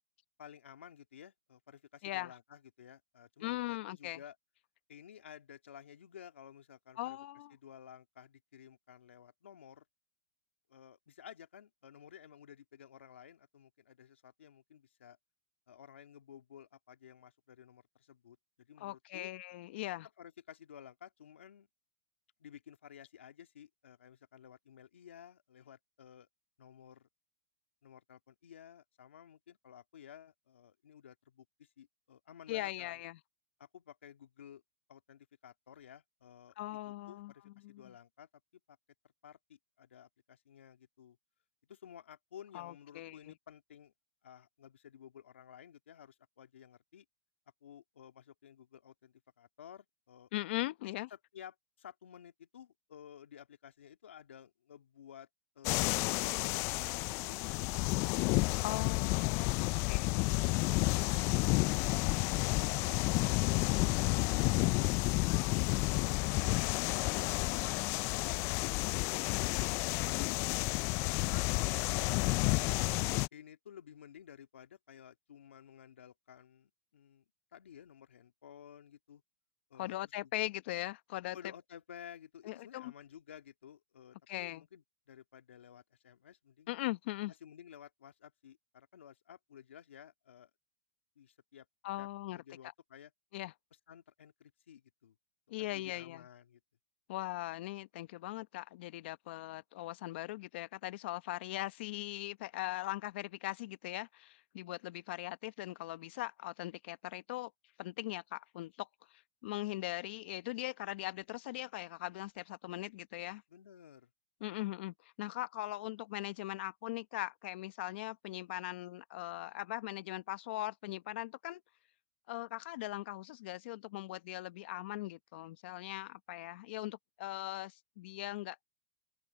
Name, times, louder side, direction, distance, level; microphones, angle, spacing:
voice 1, 0.4-4.4 4.9-7.2 7.5-9.8 10.7-15.2 15.7-19.3 20.2-21.7 22.4-26.3 26.6-27.1 27.8-33.0 33.6-34.6 34.9-36.6 36.9-38.8 39.0-41.2 41.6-43.9 44.2-47.0 47.6-50.3 50.8-55.3 55.6-57.6 58.0-58.3 59.0-59.2 59.6-61.8 71.0-71.5 73.3-77.2 77.5-79.2 79.7-79.9 81.3-86.7 87.4-90.5 91.2-91.7 92.0-93.1 93.9-95.1 95.6-96.6 113.5-114.1, left 9 dB, 90° left, 2.5 m, -54 dB
voice 2, 3.4-4.2 7.0-7.5 18.8-20.1 32.5-33.2 36.6-37.8 42.5-43.3 50.3-51.1 58.6-60.1 79.8-81.4 82.4-82.9 84.3-84.6 86.7-87.3 91.8-92.4 93.3-93.5 95.5-96.2 97.1-107.5 107.8-108.9 109.1-113.4 114.4-121.6 122.3-128.6, left 17 dB, 65° left, 0.9 m, -40 dB
sound 1, 55.6-73.3, left 25 dB, 45° left, 0.4 m, -31 dB
hypercardioid pair, 125°, 6 cm